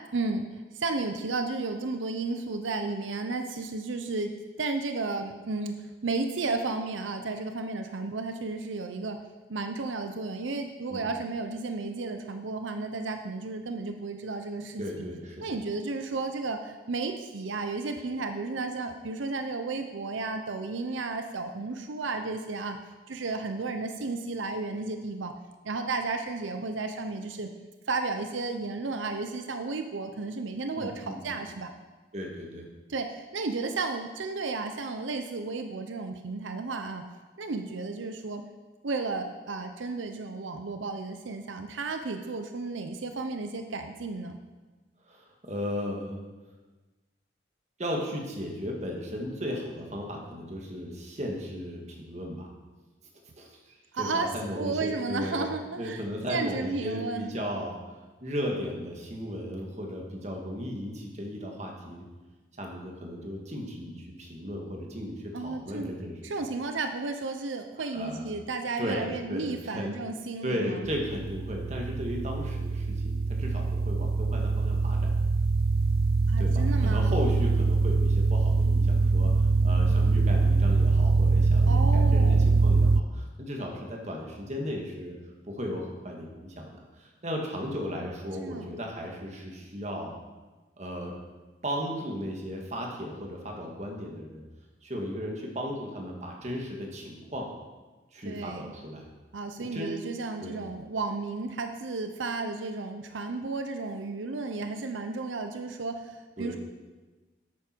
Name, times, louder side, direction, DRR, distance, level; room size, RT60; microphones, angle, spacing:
voice 1, 0.1-9.2 9.5-14.9 15.4-22.8 23.1-25.3 25.6-27.5 27.9-31.7 32.9-37.0 37.4-38.5 38.8-44.4 53.9-54.3 54.6-56.0 56.3-57.3 65.3-65.9 66.2-70.9 76.3-77.2 81.7-82.6 88.4-88.7 98.2-98.7 99.3-106.6, right 3 dB, 90° right, 6 dB, 0.7 m, -33 dB
voice 2, 14.8-15.5 30.8-31.4 32.1-32.7 45.1-46.2 47.8-52.5 53.4-62.0 62.6-66.1 67.8-68.3 68.8-69.9 70.4-75.1 76.4-79.3 79.6-85.1 85.5-86.7 87.0-90.1 90.8-91.1 91.6-94.4 94.8-97.5 98.1-99.0 99.6-99.9 100.4-100.6 106.4-106.6, equal, 35° right, 0 dB, 1.7 m, -35 dB
sound 1, 70.8-83.0, right 3 dB, 55° right, 0.3 m, -23 dB
11.0 x 8.5 x 4.5 m, 1.2 s
head